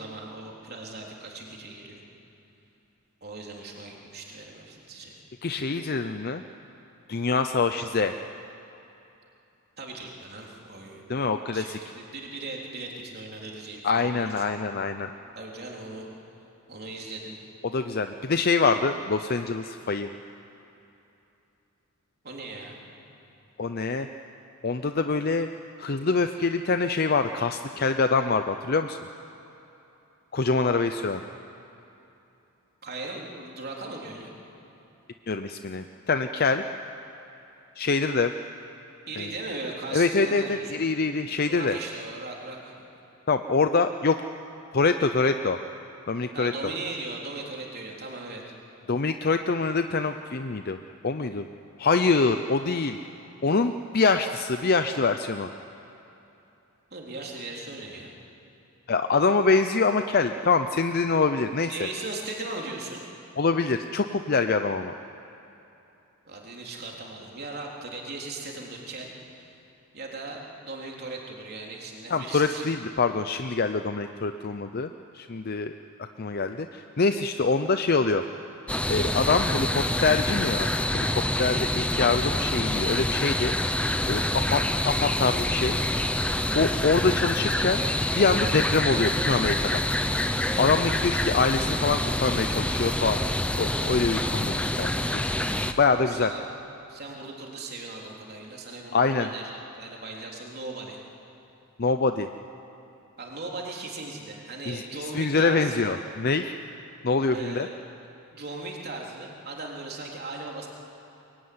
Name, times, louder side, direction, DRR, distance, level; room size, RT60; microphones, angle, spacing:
voice 1, 0.0-2.0 3.2-5.2 9.8-11.1 11.5-14.3 15.4-16.1 16.7-17.4 22.2-22.8 32.8-34.3 39.1-40.8 41.5-42.7 46.3-48.4 56.9-58.1 61.6-63.0 66.3-69.5 69.9-72.7 96.1-96.4 96.9-101.0 103.2-105.9 107.3-107.7 108.3-110.7, right 2 dB, 45° right, -1 dB, 3.7 m, -38 dB
voice 2, 5.4-6.4 7.1-8.1 11.1-11.8 13.8-15.1 17.6-20.1 23.6-24.1 24.6-25.5 25.8-29.0 30.3-31.2 35.3-36.6 37.8-38.3 39.2-39.3 39.9-41.8 43.3-44.2 44.7-45.6 46.1-46.5 48.9-50.8 51.0-51.5 51.8-53.0 53.4-55.5 58.9-61.7 63.4-64.9 72.1-75.7 76.0-78.2 78.9-80.7 80.9-81.1 81.4-83.5 84.1-85.8 86.5-87.8 88.1-89.8 90.6-93.2 93.6-95.2 95.8-96.3 98.9-99.3 101.8-102.3 104.7-106.5 107.0-107.7, left 4 dB, 45° left, 8 dB, 0.6 m, -25 dB
sound 1, 78.7-95.7, left 1 dB, 5° left, 0.8 m, -26 dB
23.0 x 22.5 x 9.6 m, 2.9 s
head